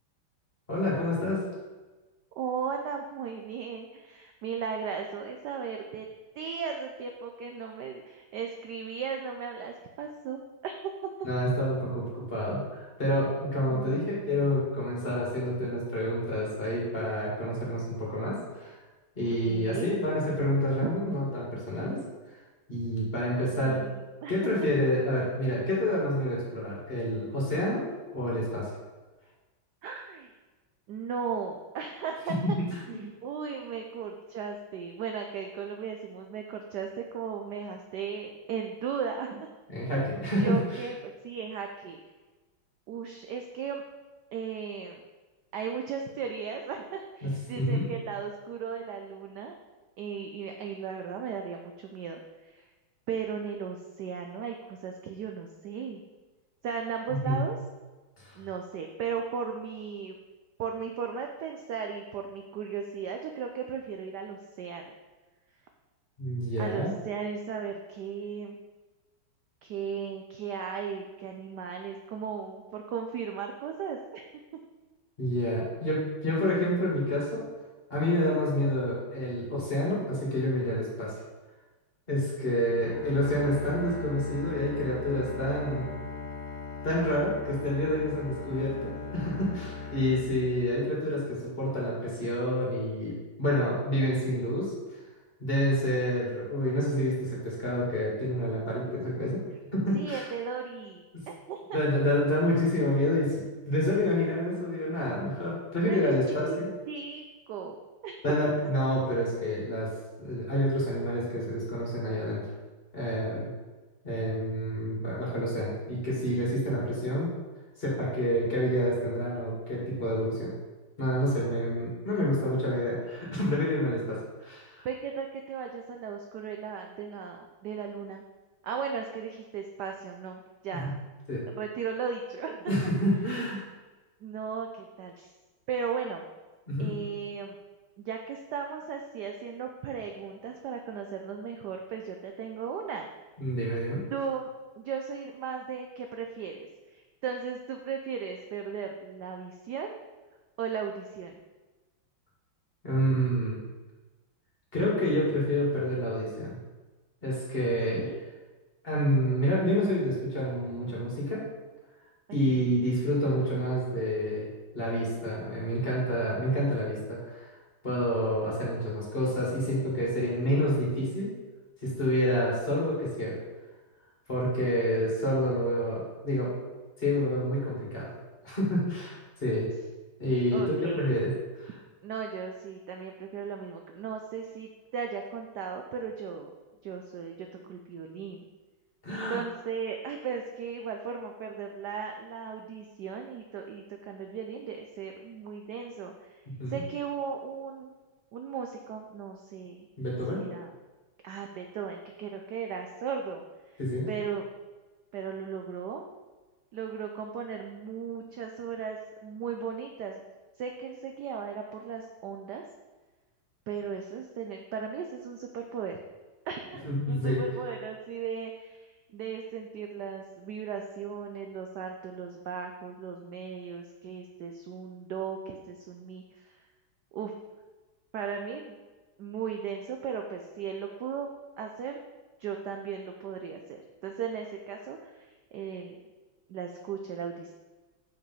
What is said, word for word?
Hola, ¿cómo estás? Hola, muy bien. Milagroso de saber de ti. Hace tiempo que no me escribías, no me hablas. ¿Qué pasó? No, he estado un poco ocupado, pero como te Mm, dije, quiero comenzar haciéndote unas preguntas ahí para conocernos un poco más y sí. así van a ser preguntas random, no tan personales. Y para empezar, Mm. ¿qué prefieres? A ver, mira, ¿qué te da más miedo explorar? ¿El océano o el espacio? No. Uy, me corchaste. Bueno, acá en Colombia decimos me corchaste como me dejaste en duda. En jaque. Yo qué, pues sí, es jaque. Ush, es que eh, hay muchas teorías. Es- Dicen que ujú. el lado oscuro de la luna, eh, y, y la verdad me daría mucho miedo. Pero en el océano hay cosas que yo no sé. O sea, en ambos Ujú. lados, no sé, pero por mi, por mi forma de pensar y por mi curiosidad, yo creo que prefiero ir al océano, al Ya. océano y saber qué, qué, qué hay, qué animales, como por confirmar cosas. Ya, Yo, yo, por ejemplo, en mi caso, a mí me da más miedo el océano, así que yo me iré al espacio. Es que el océano es tan desconocido y hay criaturas tan, tan raras que hasta el día de hoy no se han descubierto. Y si hay criaturas que soportan la presión y, bueno, viven sin luz, deben ser, uy, no sé si viste ese pescado que tiene una lamparita en su cabeza. Sí, el de Dory. Es- Da, da- da- da muchísimo miedo y s- de solo imaginarme eso digo, nada, mejor prefiero ir Pero al es espacio. chiquitico. No, no, no, pero es que las, eh, hay otros animales que se desconocen ahí adentro, eh, en- ba- bajo el océano, y que si resisten la presión, sepa qué, qué habilidades tendrán o qué tipo de evolución. No, no sé, me- no me gusta mucho la idea. Prefiero irme al espacio. Ve, ¿qué tal que te vayas al lado oscuro de la, de la, de la luna? Ah, bueno, es que dijiste espacio, no, ya, Sí. retiro lo dicho. No, ¿qué tal? Pero bueno, Ujú. eh, ya que estamos así haciendo preguntas para conocernos mejor, pues yo te tengo una. Dime, dime. Tú, yo soy más de ¿qué prefieres? Entonces, ¿tú prefieres perder la visión o la audición? Mm, creo que yo prefiero perder la audición. Es que, ¿Sí? am, mira, yo no soy de escuchar mucha música. Ok. Y disfruto mucho más de la vista. Me, me encanta, me encanta la vista. Puedo hacer muchas más cosas y siento que sería menos difícil si estuviera sordo que ciego, porque sordo lo veo, digo, ciego lo veo muy complicado. Sí. ¿Y tú qué Ok. prefieres? No, yo sí, también prefiero lo mismo. No sé si te haya contado, pero yo, yo soy, yo toco el violín. Entonces, ay, pero es que de igual forma perder la, la audición y, to- y tocando el violín debe ser muy denso. Sé Ujú. que hubo un, un músico, no sé si ¿Beethoven? era, ah, Beethoven, que creo que era sordo, Sí, sí. pero, pero lo logró, logró componer muchas obras muy bonitas. Sé que él se guiaba, era por las ondas, pero eso es tener, para mí eso es un superpoder, un Sí. superpoder así de de sentir las vibraciones, los altos, los bajos, los medios, que este es un do, que este es un mi. Uf, para mí muy denso, pero pues si él lo pudo hacer, yo también lo podría hacer. Entonces, en ese caso, el- la escucha, la audición.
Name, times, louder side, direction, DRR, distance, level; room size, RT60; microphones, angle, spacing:
voice 1, 0.7-1.4 11.2-18.7 19.2-22.0 22.7-23.8 24.3-28.7 32.3-32.6 32.9-33.1 39.7-40.6 47.2-47.9 57.1-57.4 58.2-58.3 66.2-66.9 75.2-77.4 77.9-81.2 82.1-85.8 86.8-94.7 95.4-99.4 99.7-100.3 101.1-101.2 101.7-106.7 108.2-109.9 110.2-112.4 112.9-113.5 114.0-117.3 117.8-120.5 121.0-124.8 130.7-131.0 131.3-131.4 132.7-133.6 136.7-137.0 143.4-144.1 152.8-153.6 154.7-156.6 157.2-158.0 158.8-161.4 162.3-164.5 164.7-167.5 167.8-171.3 171.8-173.4 174.3-176.5 177.0-178.1 178.4-179.7 180.2-181.7 189.0-189.4 196.5-196.8 200.0-200.5 203.8-204.1 216.8-217.4, equal, 25° left, -5 dB, 2.2 m, -28 dB
voice 2, 2.4-6.1 6.3-11.1 13.7-14.5 19.5-20.0 20.8-20.9 23.3-24.3 29.8-30.3 30.9-32.4 33.2-39.5 39.8-39.9 40.4-42.0 42.9-43.8 44.3-45.0 45.5-49.6 50.0-52.6 53.1-56.0 56.6-57.6 58.4-60.2 60.6-64.9 66.6-68.6 69.6-74.2 99.9-101.8 105.9-106.1 106.5-106.6 106.9-107.8 108.0-108.1 124.8-128.2 128.6-131.0 131.5-132.7 134.2-135.3 135.7-136.3 136.8-137.6 138.0-143.1 144.1-144.5 144.8-150.0 150.6-151.4 158.0-158.2 162.5-162.9 180.5-181.1 182.0-186.5 186.8-188.4 189.3-196.4 196.7-197.9 198.3-199.9 200.3-200.7 201.2-203.8 204.1-204.4 205.1-206.0 206.7-210.2 210.6-212.6 213.7-216.0 216.5-226.6 227.1-227.3 228.1-228.8 229.2-232.0 232.4-236.0 236.5-237.5, right 6 dB, 75° right, 4 dB, 1.0 m, -36 dB
Bowed string instrument, 82.8-91.0, left 4 dB, 65° left, 1.7 m, -40 dB
6.0 x 5.2 x 5.5 m, 1.2 s
omnidirectional pair, 2.3 m